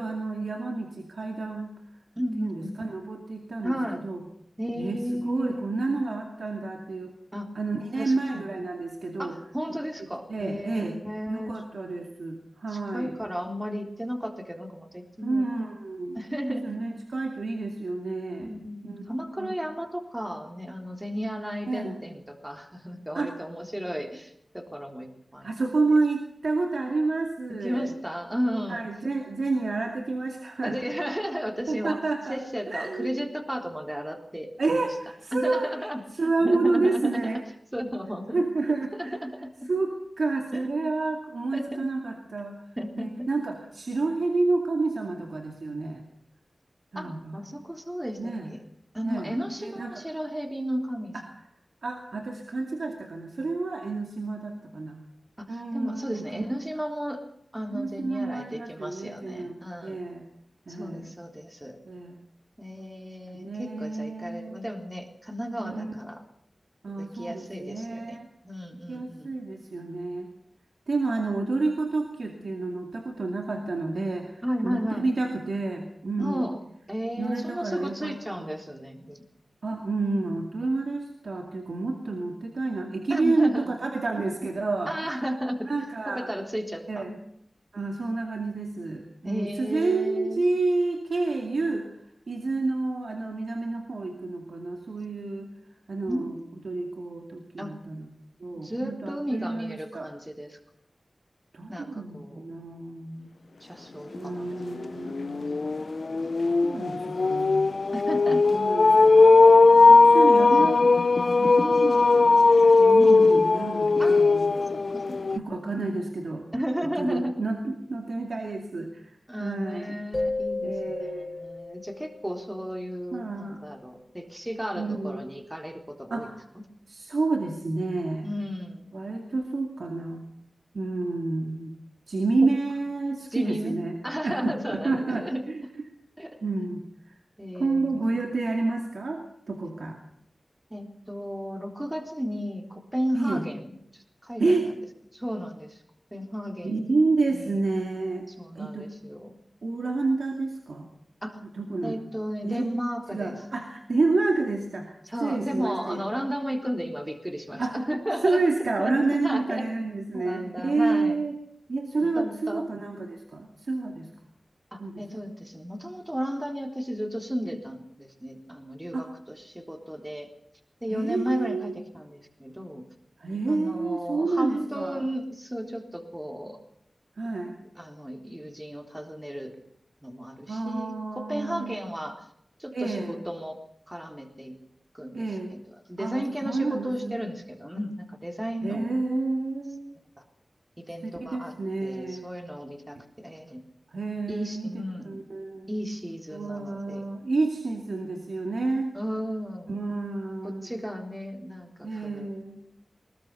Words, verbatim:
あの山道、階段っていうんですか、登っていったんですけど、えー、すごい、こんなのがあったんだっていう、あ、あのにねんまえぐらいなんですけど、あ、本当ですか。ええ、ええ、よかったです。近いかはい。らあんまり行ってなかったけど、なんかまた行ってうみようかん、ですよね。近いといいですよな。うね。うんん、鎌倉山とかね、あの銭洗弁天ええ、とか、なんか割と面あ、白いところもいっぱいあそこもあって、行ったことありま行きましす。た。うん。はい、ぜ、銭洗ってきました。あ、で、私もせっせとクレジットカードまで洗ってえ、きました。つわ、つわものですね。そう。そっか、それは思いつかなかった。え、なんか、白蛇の神様とかですよね。なんあ、あか、そこそうでしたっけ？ねあえ、の、江ノねえ、え、島のなんか、白蛇の神様。あ、あ、私勘違いしたかな。それは江ノ島だったかな。あ、うーでもそうですね。江ノん、島も、あの、江ノ銭洗い島もありできますますよね、よね。う銭。えん。え、そうです、そうです。ええー、結構じゃあ行かれる。まあ、でもえ、ね、神奈川だかねらあ、行きそうですやすいですよね。ね。うんう行きやすいですよね。でも、あの、踊り子特急っていうの乗ったことなかったので、んうん。はいはい乗ってみはたくて、うい。ん、そう。えー、乗れたからそんなすぐよかった。着いちゃうんですね。あ、うん、あっという間でした。っていうか、もっと乗ってたいな。駅弁とか食べたんですけど、ああ、なん食べたらか、着いちゃった。ええ、あ、そんな感じです。うん、修善えー、寺経由、伊豆の、あの南の方行くのかな、そういうあのん踊り子特急だっあ、たんですけど、ずーっ本当あと海がっという間見える感でした。じですか？どなんかうなのかこう、な。車窓うーかなんか。ん、どうなんでしょうかね。本当だ、さい、しょっちゅう山ん登ってて、海の上になるんでしょうあ、か。そっかそっよくわかんないですけど、行ってみ、の乗ってみたいです。あーはい。ね、いいですえね。じゃあ結構そういー、う、なんだまろう、歴史がああ、うるところに行ん。かれることが多いんですか？あ、そうですうね。ん。割とそうかな。うん。地味こめ好きです地味ね。ね。あ、そうなんですね。うん。え今後ごー、予定ありますか、どこか。えっと、ろくがつにコペンハーゲえン、ちょっと海え、外なんですけど、そうなんです。コペンハーゲンに、いいですね。えっと、そうなんですよ。オランダですか、あ、どこなの。えっとね、デンえ、マーク違う。です。あ、デンマークでした。失そう、礼しましでも、あの、オランて。ダも行くんで今びっくりしました。あ、そうですか。オランダにも行かれるはい。んですね。オランダ、はい。へえ。え、それもとはツアーかもと、なんかですか、ツアーですか、どあ、えっとうですか。ですね、もともとオランダに私ずっと住んでたんですね。あの、留学とあ、仕事で。で、へよねんまえぐらいに帰ってきたんですけど、え。へあえ、その、うなんで半すか。分、そう、ちょっとこはい。う、あの、友人を訪ねるのもあるし、コペンハーゲンあはちょっあ、えと仕事え、も絡めていくんえですけど、え。デザインあ、そう系の仕なんですね。事をしてるんですけど、うんなんかデザインへのえ、なんかイベ素敵でントがあすって、そういうね。のを見たくて、えへえ、ーいいし、いいですうん、いいね。シーズンなので、わあ、いいシーズンですよね。ううん、こっちん。がね、なんかえその、え、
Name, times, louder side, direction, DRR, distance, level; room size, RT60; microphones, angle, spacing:
voice 1, 0.0-1.7 2.4-4.2 4.8-7.1 7.5-9.3 10.3-10.9 11.3-13.2 15.2-16.2 16.5-18.5 18.8-19.0 19.3-19.5 21.7-22.0 23.1-23.3 25.4-27.9 28.7-30.7 31.7-32.4 32.7-33.1 34.6-35.9 36.2-37.4 38.3-39.2 39.7-42.6 43.0-46.0 46.9-47.4 48.2-48.5 49.0-49.3 49.6-50.0 51.1-51.2 51.8-55.0 55.5-56.5 57.7-60.2 60.7-61.1 61.8-62.2 63.3-64.6 65.6-65.9 66.8-68.3 68.9-70.3 70.9-76.5 77.2-78.5 79.6-85.3 85.7-86.3 86.9-87.2 87.7-95.5 95.9-96.4 96.6-98.1 98.4-100.1 101.5-103.3 104.1-105.6 106.4-107.8 108.3-109.3 109.9-110.8 111.4-112.4 112.8-114.5 115.3-116.5 116.9-120.0 120.6-121.3 123.1-123.7 124.8-125.2 126.1-126.5 126.9-128.3 128.9-130.2 130.7-131.7 132.1-134.0 134.2-135.6 136.4-136.8 137.1-137.2 137.5-140.0 143.1-143.4 144.4-144.7 146.6-148.3 148.6-148.9 149.6-150.9 151.4-152.0 152.4-152.7 153.1-156.0 157.6-157.8 158.2-161.4 161.7-164.1 164.8-165.0 168.9-169.1 170.9-171.7 173.2-175.0 177.2-177.6 180.5-181.8 182.7-183.2 185.1-185.5 186.0-187.2 188.6-190.0 191.0-192.3 193.9-194.7 195.1-195.7 196.3-198.9 199.7-200.7 201.8-202.6, right 3 dB, 80° right, 3 dB, 2.3 m, -29 dB
voice 2, 2.2-2.7 3.6-4.0 4.6-5.6 7.3-7.5 8.0-8.6 9.2-11.6 12.7-15.5 16.2-16.6 18.4-25.5 27.6-28.8 30.6-32.0 32.3-34.8 35.3-37.2 37.7-38.2 38.9-39.7 40.5-40.9 41.5-41.9 42.8-43.3 47.0-48.6 48.9-51.2 55.4-57.2 57.5-60.0 60.7-61.8 62.6-66.2 67.0-68.2 68.4-69.3 74.4-75.1 76.2-79.2 83.1-83.7 84.9-85.7 86.1-87.3 89.2-90.4 96.1-96.4 97.6-97.7 98.6-100.6 101.7-102.4 103.6-104.6 107.9-108.5 109.5-109.6 114.0-114.5 114.7-115.4 116.5-117.3 119.3-126.3 128.2-128.9 133.3-133.7 134.0-135.4 136.2-136.4 137.4-138.2 140.7-144.6 145.1-145.8 146.1-147.0 147.3-147.5 148.4-149.4 151.2-151.4 151.8-153.3 155.1-158.4 158.8-159.7 160.1-161.2 162.0-162.6 164.7-170.3 170.8-172.8 173.5-176.6 177.8-179.5 180.0-182.2 182.6-183.6 183.9-184.6 184.9-185.6 185.9-188.9 190.8-191.5 191.8-193.6 194.3-195.2 195.7-197.1 198.9-199.8 200.4-202.3, equal, 15° right, 3 dB, 3.7 m, -34 dB
sound 1, 104.1-104.2 104.6-115.4, left 3 dB, 70° left, 0.8 m, -19 dB
sound 2, 120.1-122.8, left 2 dB, 35° left, 4.2 m, -33 dB
20.5 x 20.0 x 6.9 m, 0.70 s
cardioid pair, 45°, 0 cm